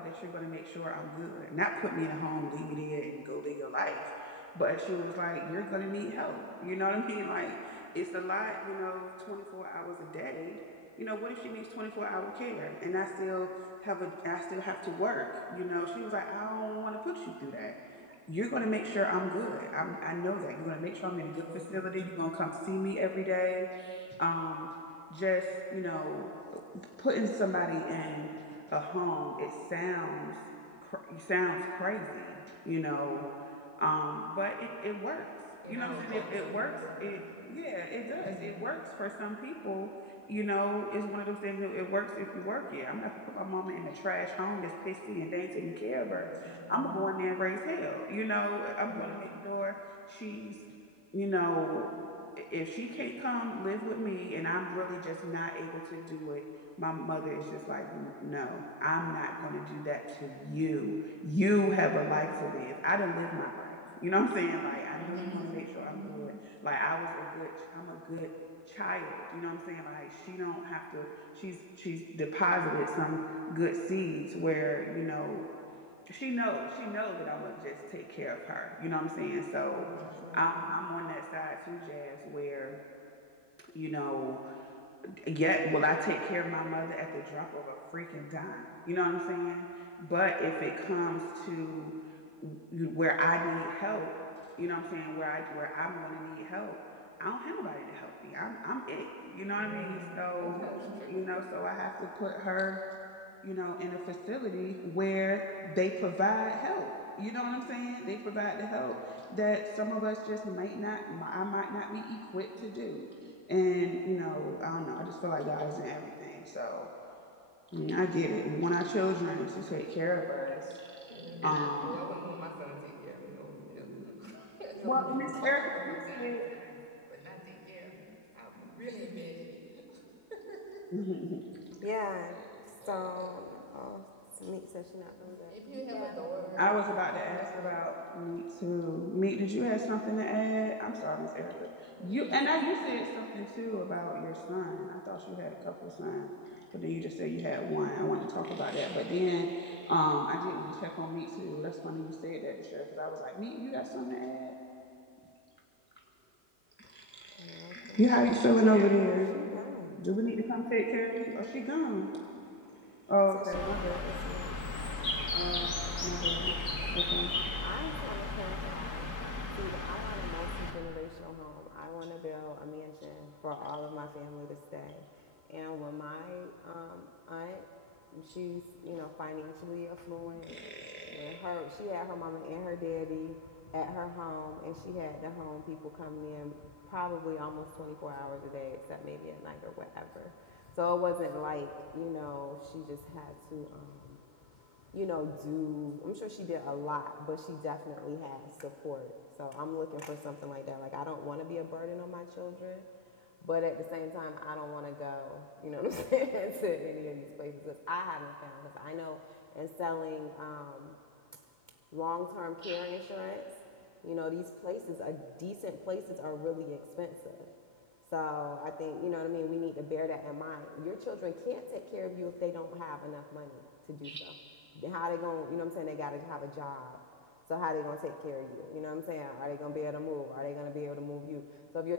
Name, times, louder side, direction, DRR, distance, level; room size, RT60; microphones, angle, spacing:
voice 1, 0.0-10.6 11.0-13.5 13.8-17.7 18.3-21.4 21.7-24.7 25.1-26.6 27.0-28.3 28.7-30.4 30.8-32.4 32.6-35.3 35.7-36.7 37.0-37.2 37.5-39.9 40.3-49.7 50.1-50.6 51.1-51.9 52.4-56.4 56.8-63.8 64.0-68.3 68.7-71.1 71.3-75.5 76.1-80.1 80.3-82.8 83.7-84.7 85.0-91.9 92.4-94.1 94.6-96.8 97.2-100.6 101.1-102.8 103.4-106.9 107.2-113.1 113.5-116.9 117.7-120.8 121.4-122.0 124.8-126.4 130.9-131.4 136.6-146.3 146.7-154.5 156.8-159.3 160.0-162.1 163.1-164.0 165.3-166.5 166.9-167.3 180.5-181.4 212.6-212.8 224.0-224.2, left 1 dB, 5° left, 1 dB, 1.5 m, -33 dB
voice 2, 21.1-22.1 35.6-37.5 38.1-38.6 46.0-46.9 48.8-49.3 64.9-65.5 65.7-66.2 79.7-80.6 99.5-101.3 121.1-121.5 121.8-126.8 127.1-128.0 128.3-130.0 130.3-131.1 132.4-132.5 132.8-133.4 135.0-135.2 135.5-137.9 138.4-138.5 141.9-142.7, equal, 25° right, -1 dB, 5.9 m, -44 dB
voice 3, 131.8-135.5 135.9-136.2 157.4-158.0 159.3-160.0 163.3-164.5 166.0-166.1 167.6-202.9 203.2-211.0 211.3-211.4 211.9-213.6 214.0-217.5 218.1-224.4 224.7-227.1 227.5-231.9, left 5 dB, 35° left, 6 dB, 0.9 m, -39 dB
Bird, 163.5-170.7, left 3 dB, 70° left, 2.7 m, -35 dB
27.5 x 24.5 x 8.7 m, 2.7 s
omnidirectional pair, 1.7 m